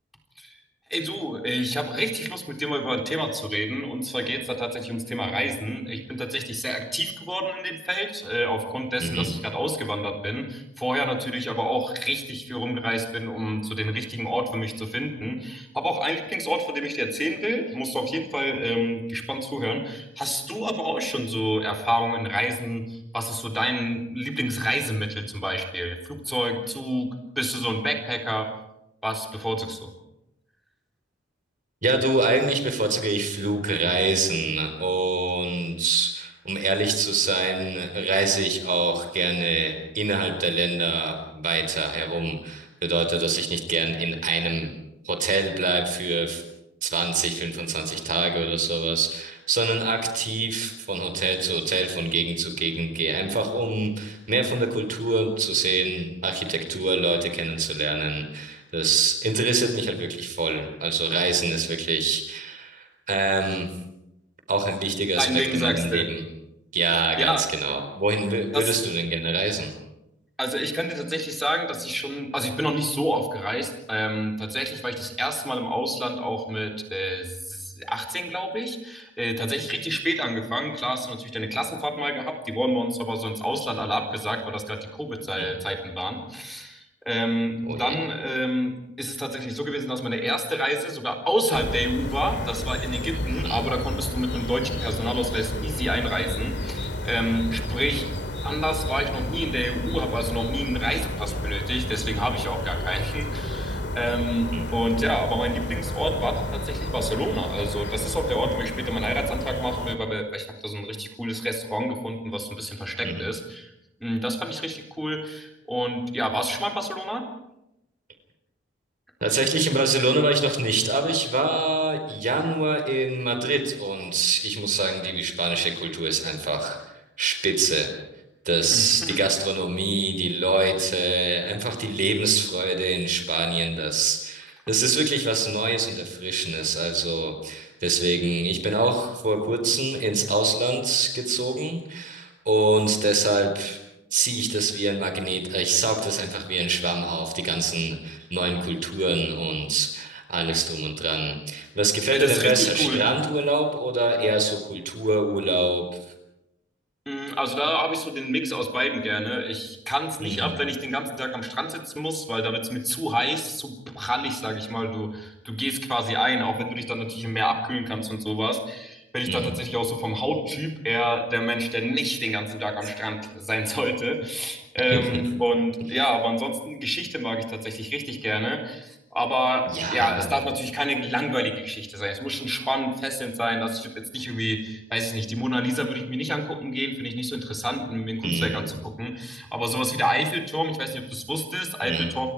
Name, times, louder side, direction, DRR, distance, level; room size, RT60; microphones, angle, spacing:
voice 1, 0.9-27.1 27.4-28.5 29.0-29.9 65.2-66.1 66.9-67.4 68.5-68.7 70.4-88.7 89.0-98.0 98.4-113.7 114.0-117.2 128.7-129.2 152.1-153.0 157.1-179.6 179.9-192.3, equal, ahead, 1 dB, 3.8 m, -28 dB
voice 2, 9.0-9.4 31.8-44.7 45.0-46.4 46.8-63.7 64.5-66.2 66.7-69.7 85.4-85.5 87.7-88.0 93.4-93.6 95.2-95.3 97.9-98.0 104.5-104.8 113.0-113.2 119.2-126.8 127.2-127.9 128.5-143.8 144.1-155.8 160.2-160.5 169.3-169.5 174.9-175.1 179.7-180.3 188.2-188.8 191.8-192.1, right 3 dB, 45° right, 7 dB, 4.4 m, -25 dB
Sound of spring in the forest, 91.5-110.0, left 1 dB, 60° left, 2.7 m, -31 dB
29.0 x 24.0 x 4.9 m, 0.84 s
head